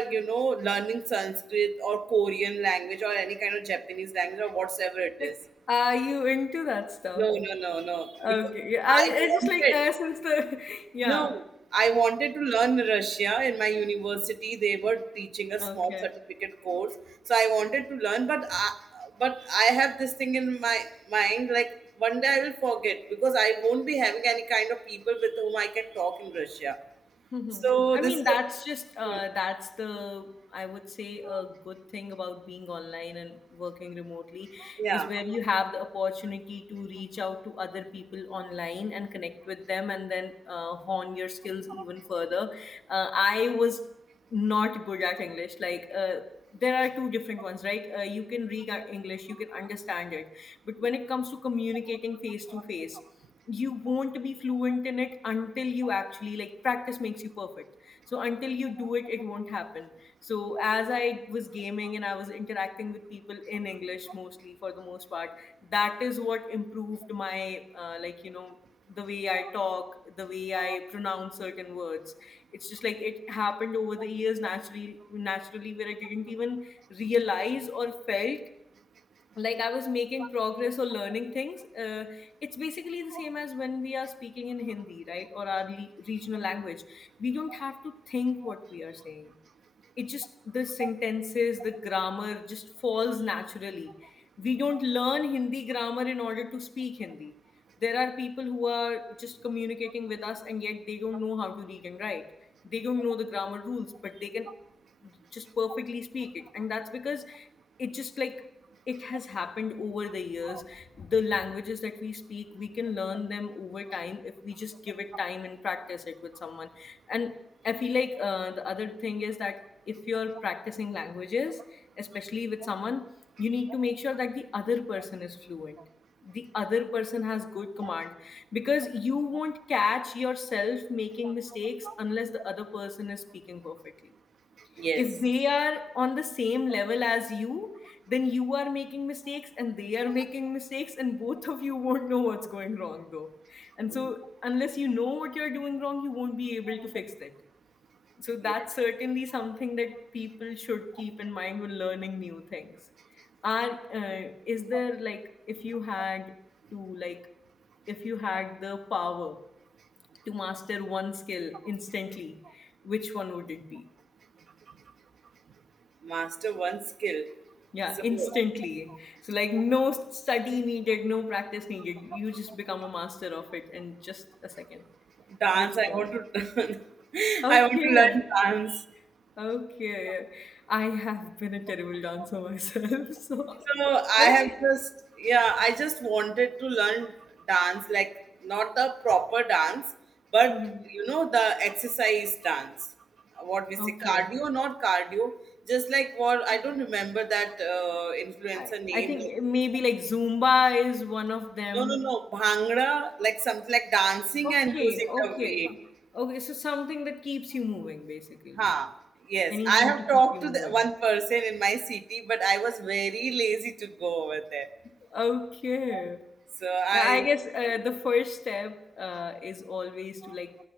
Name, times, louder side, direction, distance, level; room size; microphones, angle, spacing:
voice 1, 0.0-5.3 7.2-8.4 8.9-9.7 11.0-11.4 11.7-16.9 17.3-26.8 27.6-28.4 29.0-29.2 31.2-31.4 34.8-35.1 38.4-38.5 52.5-52.6 69.3-69.4 70.6-70.8 83.1-83.3 90.8-90.9 110.5-110.6 127.8-127.9 131.8-131.9 134.8-135.0 154.7-154.8 166.0-167.3 168.1-168.3 175.4-176.8 177.1-178.8 182.2-182.3 183.7-184.8 185.2-187.1 187.5-188.1 188.4-189.8 190.3-192.7 193.4-195.3 195.7-199.3 201.7-205.7 208.6-208.9 209.3-214.7 215.9-216.0 216.6-217.3, right 6 dB, 90° right, 1.3 m, -27 dB
voice 2, 5.7-7.3 8.2-11.3 15.6-16.1 27.3-27.6 27.9-43.9 44.3-46.3 46.6-53.0 53.5-68.5 69.0-78.4 79.4-89.3 90.0-93.9 94.4-97.3 97.8-102.3 102.6-104.5 105.3-107.5 107.8-108.5 108.9-123.1 123.4-125.8 126.2-133.8 134.9-147.3 148.2-152.7 153.4-156.4 156.7-157.3 157.9-159.4 160.3-163.9 167.7-174.8 175.5-176.0 177.4-178.2 179.4-183.7 184.2-184.5 190.5-190.7 193.8-194.3 198.5-202.0 204.4-205.6 206.1-208.6 209.5-209.9 210.3-210.8 215.1-216.3 216.9-220.7, left 5 dB, 65° left, 1.4 m, -32 dB
19.0 x 15.0 x 9.5 m
wide cardioid pair, 140°, 0 cm